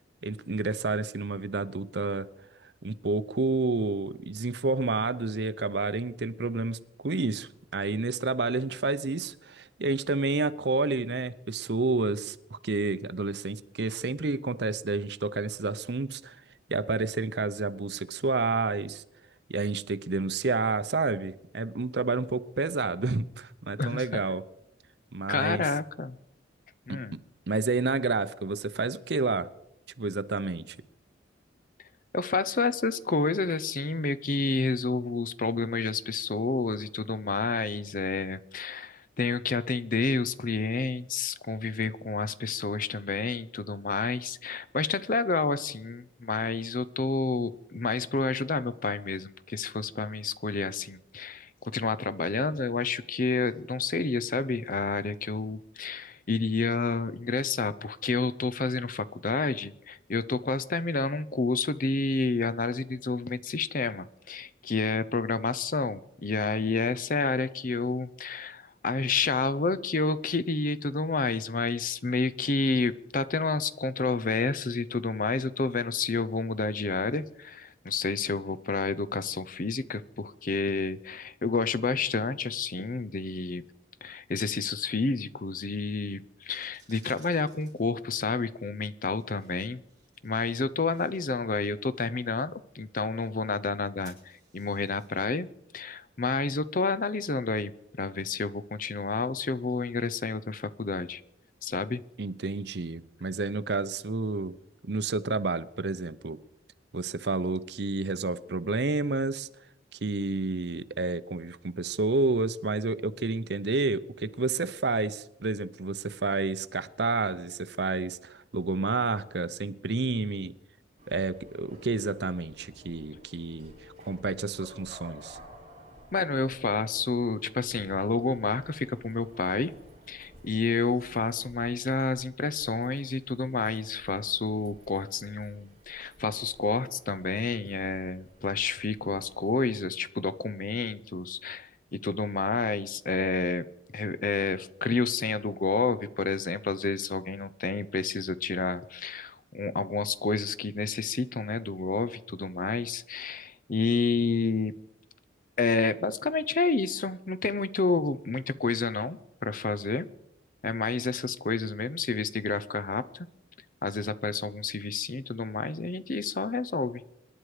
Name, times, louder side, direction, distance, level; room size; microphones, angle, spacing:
voice 1, 0.2-2.3 2.6-16.4 16.7-19.0 19.5-24.4 25.1-25.6 26.9-27.0 27.5-29.5 30.0-30.8 102.2-104.6 104.8-106.4 106.9-109.5 110.0-120.5 121.1-125.4, right 3 dB, 60° right, 0.7 m, -30 dB
voice 2, 25.3-26.2 26.9-27.2 32.1-83.7 84.0-89.8 90.2-95.5 95.7-97.7 98.0-101.2 101.6-102.0 126.1-129.7 130.1-143.7 143.9-154.7 155.6-160.1 160.6-163.3 163.8-167.0, left 4 dB, 45° left, 0.6 m, -29 dB
sound 1, 86.4-97.2, right 5 dB, 20° right, 6.5 m, -63 dB
sound 2, 121.0-139.7, equal, 35° right, 7.0 m, -54 dB
26.5 x 11.0 x 4.9 m
head